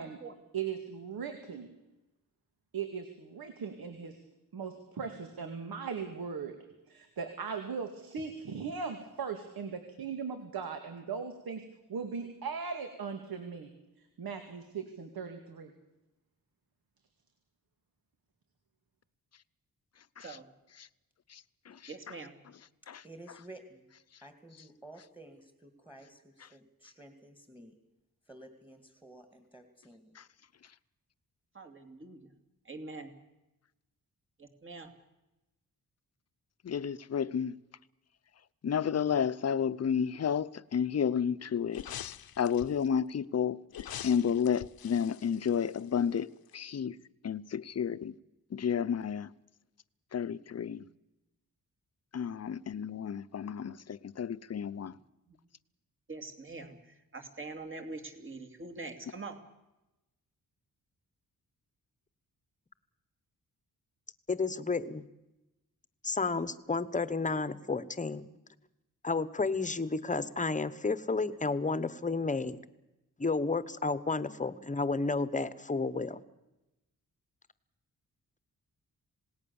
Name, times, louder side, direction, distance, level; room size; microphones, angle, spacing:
voice 1, 0.0-0.4 20.2-20.5 21.9-22.4 31.5-32.3 32.6-33.1 34.4-34.9 54.8-54.9 55.3-55.4 56.1-59.4, right 3 dB, 35° right, 2.9 m, -44 dB
voice 2, 0.5-1.7 2.7-4.2 4.5-6.6 6.9-11.6 11.9-13.7 14.2-15.7, right 6 dB, 85° right, 2.4 m, -38 dB
voice 3, 21.3-22.1 22.9-23.0 30.2-30.3 36.6-37.6 38.6-41.9 42.4-43.6 44.0-47.0 47.2-48.2 48.5-49.3 50.1-50.8 52.1-55.0, left 7 dB, 45° left, 0.7 m, -31 dB
voice 4, 23.0-23.9 24.2-27.7 28.3-30.1, right 1 dB, 5° right, 2.2 m, -52 dB
sound 1, 41.7-42.9 43.7-46.2 46.5-46.6, left 10 dB, 85° left, 0.8 m, -44 dB
voice 5, 64.3-65.0 66.0-68.3 69.0-72.6 73.2-76.2, left 3 dB, 20° left, 1.0 m, -31 dB
27.0 x 19.0 x 7.1 m
wide cardioid pair, 140°, 35 cm